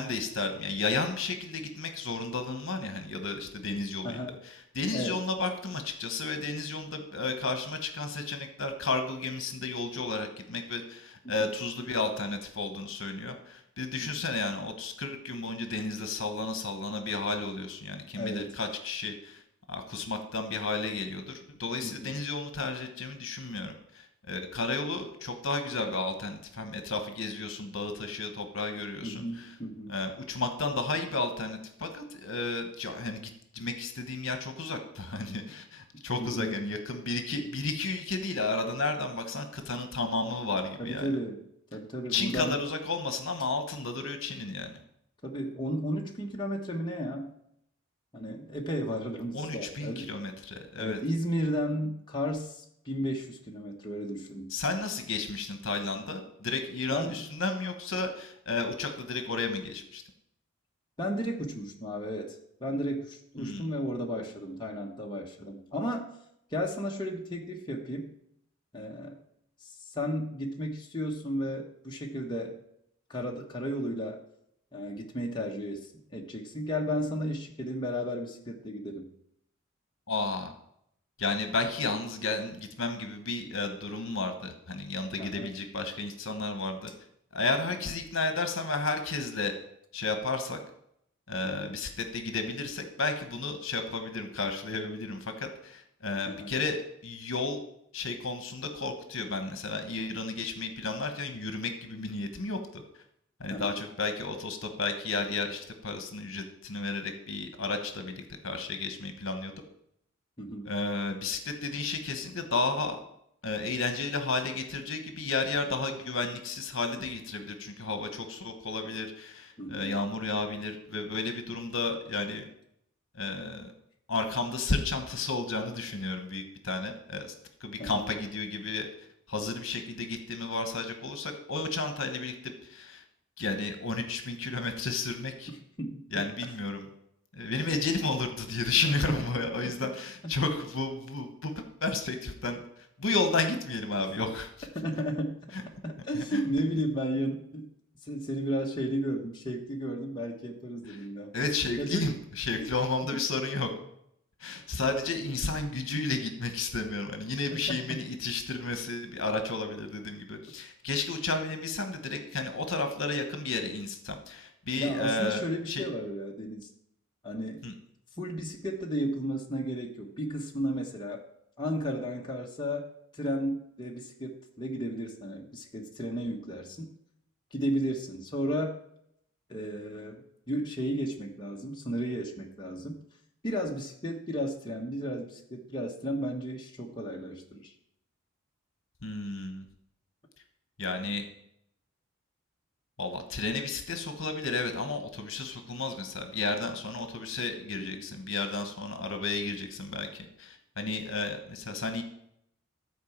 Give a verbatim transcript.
de isterdim. Yani yayan bir şekilde gitmek zorundalığım var ya hani, ya da işte deniz yoluyla. Aha. Deniz Evet. yoluna baktım açıkçası ve deniz yolunda e, karşıma çıkan seçenekler kargo gemisinde yolcu olarak gitmek ve e, tuzlu bir alternatif olduğunu söylüyor. Bir de düşünsene yani otuz kırk gün boyunca denizde sallana sallana bir hal oluyorsun yani. Kim bilir Evet. kaç kişi a, kusmaktan bir hale geliyordur. Dolayısıyla deniz yolunu tercih edeceğimi düşünmüyorum. E, karayolu çok daha güzel bir alternatif. Hem etrafı geziyorsun, dağı taşı, toprağı Hı görüyorsun. hı, hı hı. E, uçmaktan daha iyi bir alternatif. Fakat e, ca- hani gitmek istediğim yer çok uzakta. Hani Hı çok hı. uzak yani, yakın bir iki bir iki ülke değil, arada nereden baksan kıtanın tamamı var gibi Tabii yani. tabii. Tabii tabii. Çin kadar Buradan uzak olmasın ama altında duruyor Çin'in yani. tabii on, on üç bin kilometre mi ne ya? Hani epey var aramızda. on üç bin Evet. kilometre, Evet, evet. İzmir'den Kars bin beş yüz kilometre öyle düşün. Sen nasıl geçmiştin Tayland'a? Direkt İran'ın Ben üstünden mi yoksa e, uçakla direkt oraya mı geçmiştin? Ben direkt uçmuştum abi, evet. Ben direkt uç- uçtum ve Hmm. orada başladım. Tayland'da başladım. Ama gel sana şöyle bir teklif yapayım. Ee, Sen gitmek istiyorsun ve bu şekilde kara, karayoluyla e, gitmeyi tercih et- edeceksin. Gel ben sana eşlik edeyim, beraber bisikletle gidelim. Aa, yani belki yalnız gel gitmem gibi bir e, durum vardı. Hani yanında Aha. gidebilecek başka insanlar vardı. Eğer herkesi ikna edersem ve herkesle şey yaparsak, e, bisikletle gidebilirsek belki bunu şey yapabilirim, karşılayabilirim. Fakat e, bir Aha. kere yol şey konusunda korkutuyor. Ben mesela İran'ı geçmeyi planlarken yürümek gibi bir niyetim yoktu. Hani daha Aha. çok belki otostop, belki yer yer işte parasını, ücretini vererek bir araçla birlikte karşıya geçmeyi planlıyordum. Hı hı. Ee, bisiklet dediğin şey kesinlikle daha e, eğlenceli hale getireceği gibi yer yer daha güvenliksiz hale de getirebilir. Çünkü hava çok soğuk olabilir, Hı e, hı. yağmur yağabilir ve böyle bir durumda yani e, arkamda sırt çantası olacağını düşünüyorum büyük bir tane. E, tıpkı bir kampa Aha. gidiyor gibi hazır bir şekilde gittiğimi varsayacak olursak o çantayla birlikte yani on üç bin kilometre sürmek, yani bilmiyorum. E, Benim ecelim olurdu diye düşünüyorum. O o yüzden çok bu, bu, bu perspektiften bu yoldan gitmeyelim abi, yok. Ne bileyim ben yan se- seni biraz şeyli gördüm, şevkli gördüm. Belki yaparız dedim ben. Evet, Ya çok şevkliyim. Şevkli olmamda bir sorun yok. Sadece insan gücüyle gitmek istemiyorum. Hani yine bir şeyin beni itiştirmesi bir araç olabilir dediğim gibi. Keşke uçağa binebilsem de direkt hani o taraflara yakın bir yere insem. Bir Ya aslında şöyle bir e, şey var şey... ya Deniz. Hani Hı, full bisikletle de yapılmasına gerek yok. Bir kısmına mesela Ankara'dan Kars'a tren ve bisikletle gidebilirsin. Hani bisikleti trene yüklersin. Gidebilirsin. Sonra eee, yu- şeyi geçmek lazım. Sınırı geçmek lazım. Biraz bisiklet, biraz tren, biraz bisiklet, biraz tren bence işi çok kolaylaştırır. hmm. Yani valla trene bisiklet sokulabilir evet, ama otobüse sokulmaz mesela. Bir yerden sonra otobüse gireceksin. Bir yerden sonra arabaya gireceksin belki. Hani e, mesela sen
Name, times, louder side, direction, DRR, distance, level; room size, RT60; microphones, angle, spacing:
voice 1, 0.0-19.4 19.7-29.5 29.9-41.1 42.1-44.7 49.3-51.0 54.5-60.0 63.4-63.7 80.1-80.5 81.2-86.9 87.3-89.5 89.9-90.6 91.3-97.6 97.9-102.8 103.4-109.5 110.6-113.0 113.4-122.5 123.1-123.7 124.1-127.3 127.6-128.9 129.3-133.0 133.4-135.5 136.1-136.9 137.3-141.5 141.8-144.7 145.5-145.6 146.1-146.4 150.8-151.0 151.3-153.7 154.4-165.9 167.6-167.7 189.0-189.6 190.8-191.2 193.0-202.0, left 3 dB, 65° left, 7 dB, 1.2 m, -32 dB
voice 2, 4.0-4.4 4.9-5.2 11.2-11.5 18.2-18.5 21.8-22.1 29.0-29.9 36.2-36.6 40.8-41.4 41.7-42.6 45.2-47.3 48.1-50.1 50.8-54.5 56.9-57.2 61.0-66.1 66.5-68.1 68.7-69.2 69.6-72.5 73.1-74.2 74.7-79.1 85.2-85.5 91.4-91.7 96.3-96.5 103.5-103.8 110.4-110.7 119.6-120.0 127.8-128.1 135.5-136.2 138.8-139.2 144.7-145.5 145.8-147.7 148.0-151.3 151.8-152.1 152.6-152.7 153.1-153.2 157.5-158.0 164.8-166.7 167.2-167.6 168.2-171.2 171.6-172.9 173.1-176.9 177.5-178.8 179.5-180.2 180.5-183.0 183.4-187.7 197.8-198.0, equal, 20° left, -1 dB, 1.3 m, -34 dB
13.0 x 4.7 x 7.3 m, 0.74 s
head